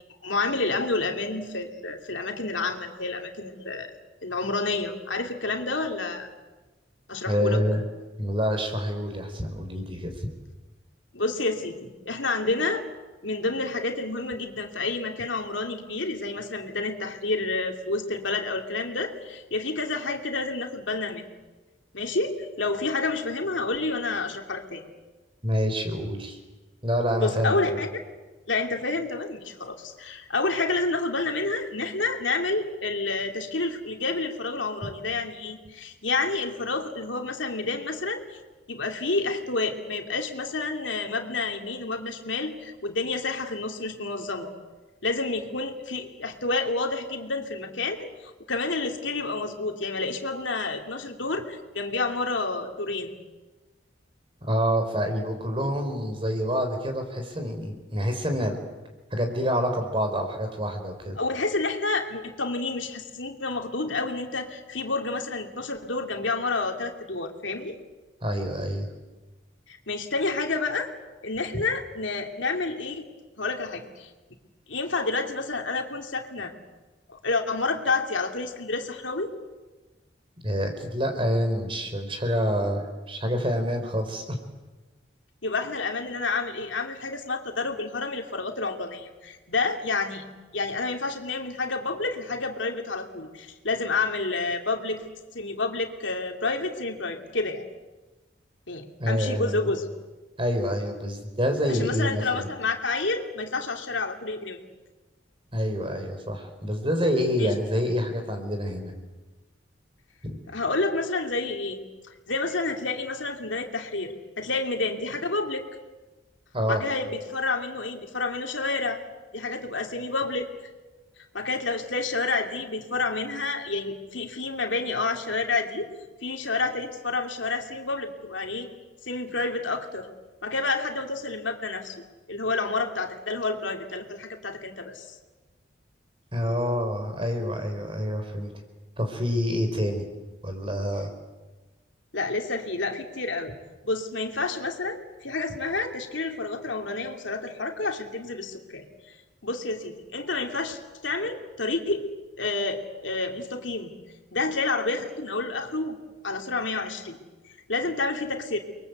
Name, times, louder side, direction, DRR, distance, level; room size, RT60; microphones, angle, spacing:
voice 1, 0.2-3.9 4.2-6.3 7.1-7.6 11.1-12.8 13.2-21.2 21.9-24.8 27.2-28.0 28.5-38.4 38.7-44.5 45.0-53.1 61.2-67.8 69.7-70.9 71.2-73.1 73.4-74.1 74.7-76.5 77.2-79.3 85.4-90.2 90.5-95.0 95.3-97.7 98.7-99.8 101.7-104.6 107.4-107.5 110.5-111.8 112.3-115.7 116.7-119.0 119.3-120.5 121.3-125.9 126.2-128.7 129.0-130.1 130.4-131.9 132.3-135.1 142.1-143.5 143.8-148.9 149.4-152.1 152.4-153.9 154.3-156.0 156.2-157.2 157.7-158.6, left 3 dB, 85° left, 4 dB, 2.8 m, -29 dB
voice 2, 7.3-7.8 8.2-10.2 25.4-26.4 26.8-27.8 54.4-58.6 59.1-61.2 68.2-68.9 80.4-84.4 99.0-99.7 100.4-102.5 105.5-108.9 110.2-110.3 116.5-116.8 136.3-138.5 139.0-140.1 140.4-141.1, equal, 30° right, 5 dB, 4.5 m, -27 dB
30.0 x 22.5 x 8.1 m, 1.2 s
head